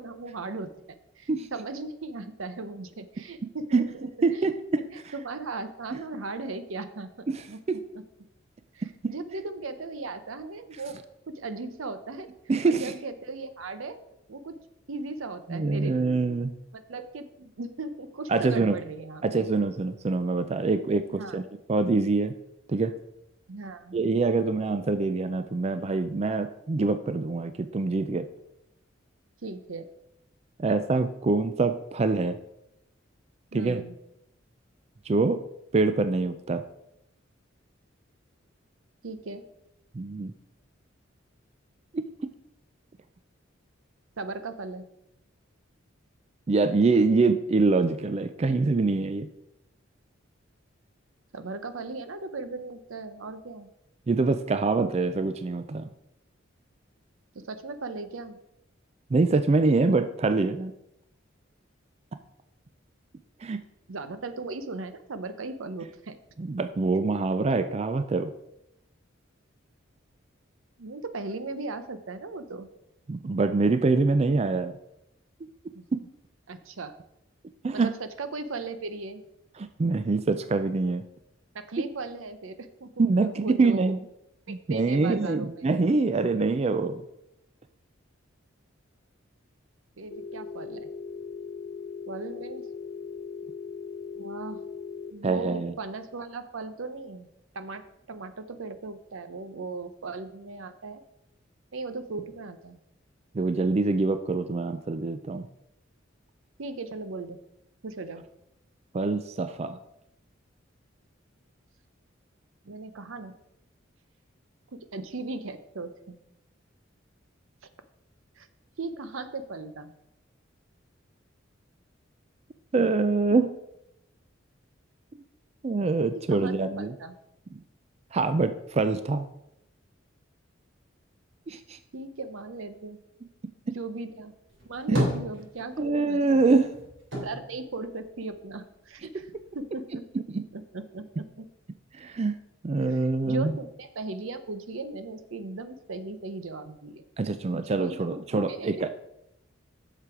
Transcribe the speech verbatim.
ना वो हार्ड होता है, समझ नहीं आता है मुझे। तुम्हारा आसान और हार्ड है क्या? जब भी तुम कहते हो ये आसान है वो कुछ अजीब सा होता है, और जब कहते हो ये हार्ड है वो कुछ इजी सा होता है मेरे लिए। मतलब कि कुछ अच्छा तो सुनो, गड़बड़ है यहाँ अच्छा पे। सुनो सुनो सुनो, मैं बता, एक एक क्वेश्चन हाँ बहुत इजी है, ठीक है। हाँ ये ये अगर तुमने आंसर दे दिया ना तो मैं भाई मैं गिव अप कर दूंगा कि तुम जीत गए। ठीक है। ऐसा कौन सा फल है, ठीक है, हम्म जो पेड़ पर नहीं उगता? ठीक है। हम्म, सबर का फल है। यार ये ये इलॉजिकल है, कहीं से भी नहीं है ये। सबर का फल ही है ना जो पेड़ पे नहीं उगता है, और क्या है? ये तो बस कहावत है, ऐसा कुछ नहीं होता। तो सच में फल है क्या? नहीं सच में नहीं है, बट फल ही है। ज्यादातर तो वही सुना है ना, सबर का ही फल होता है। बट वो मुहावरा है, कहावत है वो। वो तो पहली में भी आ सकता है ना वो तो। बट मेरी पहली में नहीं आया है। अच्छा, मतलब सच का कोई फल है फिर ये? नहीं सच का भी नहीं है। नकली फल है फिर? नकली वो भी जो नहीं। बिकते हैं नहीं बाजारों में। नहीं, अरे नहीं है वो। फिर क्या फल है? फल मीन्स वाह, है, वो है। फनस वाला फल तो नहीं है? टमाटर, टमाटर तो पेड़ पे उगता है, वो वो फल में आता है? नहीं, वो तो फ्रूट में आता है। देखो जल्दी से गिव अप करो तो मैं आंसर दे देता हूँ। ठीक है चलो बोल दो, खुश हो जाओ। फलसफा। मैंने कहा ना कुछ अजीब ही कहते होते हैं। ये कहाँ से फलता? छोड़ कहाँ से जाने। फलता? हाँ बट फल था। ठीक है मान लेते हो, जो भी था मान लेते हो, क्या करूं मैं? सर नहीं फोड़ सकती अपना। जो तुमने पहेलियां पूछी है मैंने उसके एकदम सही सही जवाब दिए। अच्छा चलो चलो छोड़ो छोड़ो, एक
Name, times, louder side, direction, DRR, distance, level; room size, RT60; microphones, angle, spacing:
voice 1, 0.0-4.8 5.1-7.6 8.7-11.0 11.3-12.3 12.6-14.0 14.3-14.5 14.9-16.2 16.7-19.4 21.1-21.4 23.5-24.0 29.4-29.9 33.5-34.0 39.0-39.4 44.2-44.8 51.3-53.7 57.3-58.4 63.9-66.2 67.3-67.8 70.8-72.7 75.7-75.9 76.5-77.0 77.7-79.2 81.5-83.9 84.7-85.7 90.0-90.9 92.1-92.7 94.2-94.6 95.1-97.3 97.5-97.8 98.1-101.0 101.7-102.8 106.6-107.4 107.8-108.2 112.6-113.3 114.7-116.2 118.4-118.5 118.8-119.9 126.1-127.2 131.9-133.0 133.7-134.3 134.6-136.2 137.2-139.3 139.5-140.1 140.5-141.5 142.9-147.0 147.5-148.7, right 3 dB, 85° right, 11 dB, 0.7 m, -37 dB
voice 2, 4.2-4.5 7.3-7.4 7.7-7.8 9.0-9.1 12.5-12.9 15.5-16.5 18.3-18.8 19.2-22.3 22.7-22.9 23.9-28.3 30.6-32.4 33.5-33.8 35.1-35.4 35.7-36.6 39.9-40.3 41.9-42.1 46.5-49.3 54.1-55.9 59.1-60.7 63.4-63.6 66.4-68.3 73.1-74.7 75.9-76.1 77.6-77.9 79.6-81.0 83.0-84.0 84.5-87.0 95.2-95.7 103.3-105.5 108.9-109.8 122.7-123.5 125.6-126.9 128.1-129.3 131.5-131.8 134.9-135.0 135.8-136.7 140.3-140.4 141.9-142.3 142.6-143.5 147.2-148.9, right 3 dB, 30° right, 11 dB, 0.3 m, -25 dB
Telephone, 90.1-95.1, left 5 dB, 45° left, 0.6 m, -39 dB
sound 1, 134.5-136.0 136.3-138.7 139.0-139.9, equal, 65° right, 2.7 m, -32 dB
7.5 x 6.7 x 4.8 m, 0.83 s
head